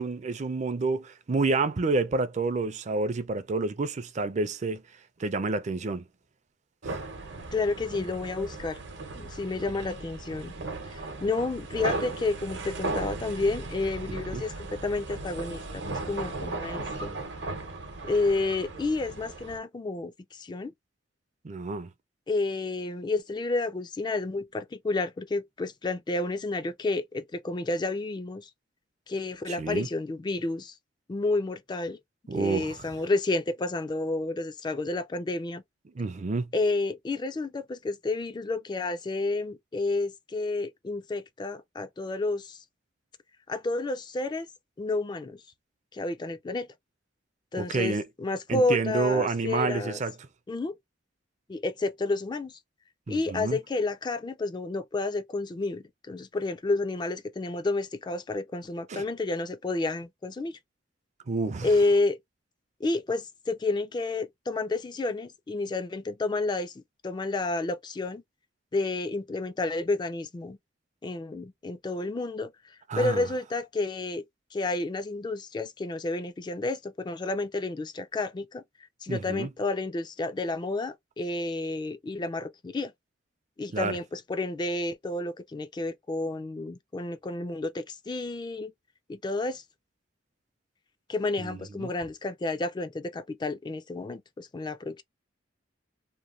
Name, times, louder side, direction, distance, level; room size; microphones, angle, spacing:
voice 1, 0.0-4.8 5.2-6.0 6.8-7.0 14.1-14.4 21.4-21.9 29.5-29.9 32.3-32.9 36.0-36.5 47.6-48.0 48.5-50.2 53.1-53.6 58.9-59.1 61.3-61.7 72.9-73.3 79.1-79.5 83.7-84.0 91.4-91.9, right 3 dB, 40° right, 0.4 m, -29 dB
sound 1, 6.8-19.6, right 2 dB, 70° right, 0.8 m, -36 dB
voice 2, 7.5-8.8 9.2-10.5 11.2-17.1 18.0-20.7 22.3-28.5 29.1-30.7 31.1-32.0 32.3-35.6 36.5-42.6 43.5-44.5 44.8-45.4 45.9-46.7 47.5-50.0 50.5-50.7 51.5-52.5 53.1-60.5 61.6-62.2 62.8-66.7 67.0-68.2 68.7-70.6 71.0-72.5 73.0-74.2 74.5-78.6 79.0-82.9 83.6-88.7 89.1-89.6 91.1-95.0, left 2 dB, 25° left, 0.3 m, -30 dB
3.0 x 2.1 x 2.4 m
head